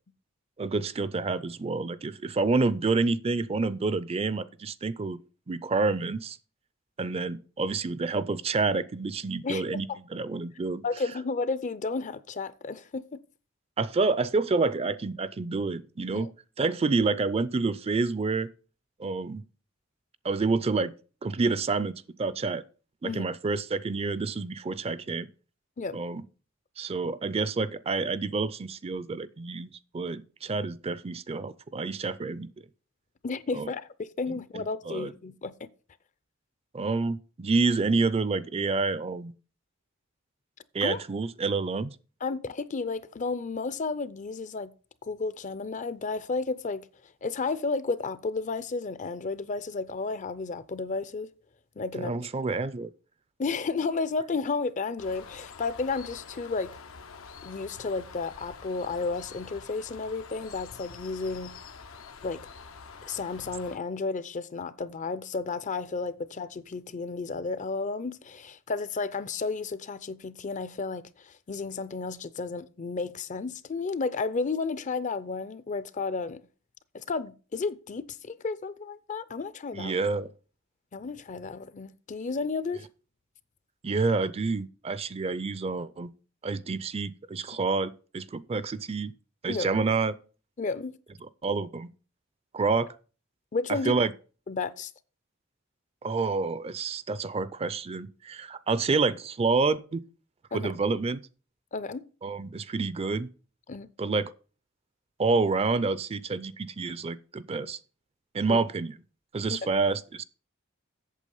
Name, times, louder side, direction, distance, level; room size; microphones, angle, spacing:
voice 1, 0.6-5.2 5.5-6.4 7.0-10.8 13.8-16.3 16.6-18.5 19.0-19.4 20.2-20.9 21.2-22.6 23.0-25.3 25.9-26.2 26.8-32.5 33.5-33.7 34.3-35.1 36.7-39.3 40.7-42.0 51.9-52.9 79.7-80.3 83.8-86.1 86.4-89.1 89.4-90.2 91.2-91.9 92.5-92.9 93.7-94.1 96.0-100.0 100.5-101.2 102.2-103.3 104.0-104.3 105.2-107.8 108.3-108.9 109.3-110.2, right 3 dB, 30° right, 0.4 m, -28 dB
voice 2, 9.4-10.0 10.8-13.2 16.1-16.3 23.0-23.3 25.8-26.0 33.2-35.7 40.8-41.0 42.2-44.7 45.0-51.3 51.8-52.2 53.4-56.8 57.4-61.6 62.2-62.5 63.1-76.5 76.9-79.9 80.9-82.9 89.5-89.7 90.6-91.0 93.5-93.9 94.5-94.9 100.5-100.7 101.7-102.1 103.7-103.9 108.5-108.6 109.5-109.6, left 4 dB, 35° left, 0.5 m, -32 dB
Bird, 55.0-63.8, left 5 dB, 90° left, 0.9 m, -46 dB
8.3 x 7.1 x 5.4 m
head